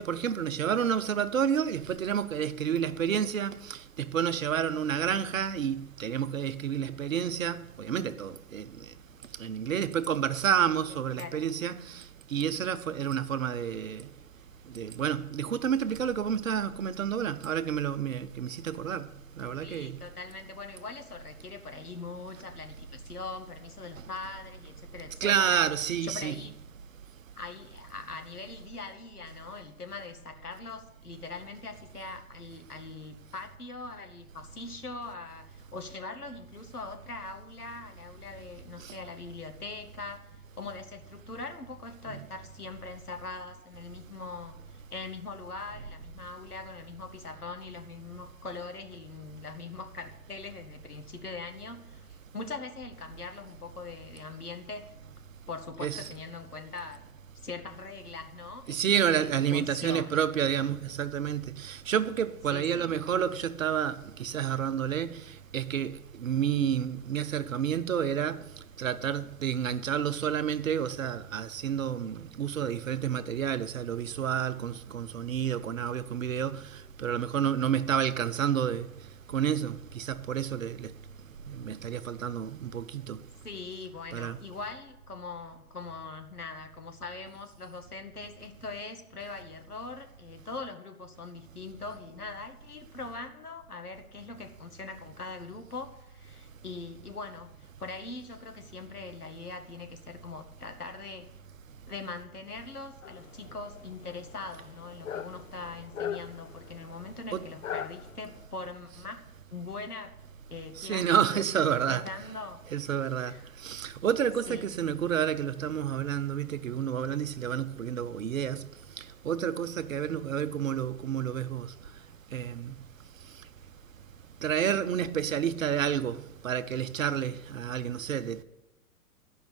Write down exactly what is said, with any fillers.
Por ejemplo, nos llevaron a un observatorio y después tenemos que describir la experiencia. Después nos llevaron a una granja y teníamos que describir la experiencia. Obviamente todo en, en inglés. Después conversábamos sobre la experiencia y esa era, era una forma de, de, bueno, de justamente aplicar lo que vos me estás comentando ahora. Ahora que me, lo, me, que me hiciste acordar. La verdad sí, que... totalmente. Bueno, igual eso requiere por ahí mucha planificación, permiso de los padres, etcétera, etcétera. Claro, sí, Yo por sí. Ahí, ahí, a, a nivel día a día, ¿no? El tema de sacarlos literalmente así sea al, al patio, al pasillo, a, o llevarlos incluso a otra aula, al aula de, no sé, a la biblioteca, como desestructurar un poco esto de estar siempre encerradas en el mismo, en el mismo lugar, en la misma aula, con el mismo pizarrón y los mismos colores y los mismos carteles desde principio de año. Muchas veces el cambiarlos un poco de, de ambiente, por supuesto es... teniendo en cuenta ciertas reglas, ¿no? Sí, no, las, las limitaciones propias, digamos, exactamente. Yo porque por ahí a lo mejor lo que yo estaba quizás agarrándole es que mi, mi acercamiento era tratar de engancharlo solamente, o sea, haciendo uso de diferentes materiales, o sea, lo visual, con, con sonido, con audio, con video, pero a lo mejor no, no me estaba alcanzando de, con eso. Quizás por eso le, le, me estaría faltando un poquito. Sí, bueno, para... igual como, como nada, como sabemos los docentes, esto es prueba y error, eh, todos los grupos son distintos y nada, hay que ir probando a ver qué es lo que funciona con cada grupo y, y bueno, por ahí yo creo que siempre la idea tiene que ser como tratar de, de mantenerlos a los chicos interesados, ¿no? En lo que uno está enseñando, porque en el momento en el que los perdiste, por más buena... Eh, sí, no, eso es verdad. Eso es verdad. Otra cosa sí. que se me ocurre ahora que lo estamos hablando, viste que uno va hablando y se le van ocurriendo ideas. Otra cosa que a ver, a ver cómo lo, cómo lo ves vos. Eh, traer un especialista de algo para que les charle a alguien, no sé, de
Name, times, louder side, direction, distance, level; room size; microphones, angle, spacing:
voice 1, 0.0-8.7 9.4-12.0 12.3-14.1 14.7-19.1 19.4-20.0 25.2-26.4 38.8-38.9 42.1-42.2 55.8-56.0 58.7-65.2 65.5-68.4 68.8-78.9 79.3-80.9 81.5-83.2 84.1-84.4 107.3-107.4 110.8-112.1 112.7-113.3 113.6-118.7 119.0-121.7 122.3-122.7 124.4-126.2 126.4-128.4, right 9 dB, 60° right, 0.7 m, -30 dB
voice 2, 11.1-11.5 19.6-25.6 26.0-26.6 27.4-40.3 40.6-54.9 55.5-57.0 57.4-60.2 62.5-62.9 83.4-101.4 101.9-110.2 110.5-112.6 113.3-113.4 114.5-114.7, left 3 dB, 85° left, 1.3 m, -42 dB
sound 1, 103.0-108.4, left 9 dB, 60° left, 0.6 m, -41 dB
13.0 x 5.4 x 7.9 m
figure-of-eight pair, 115°, 44 cm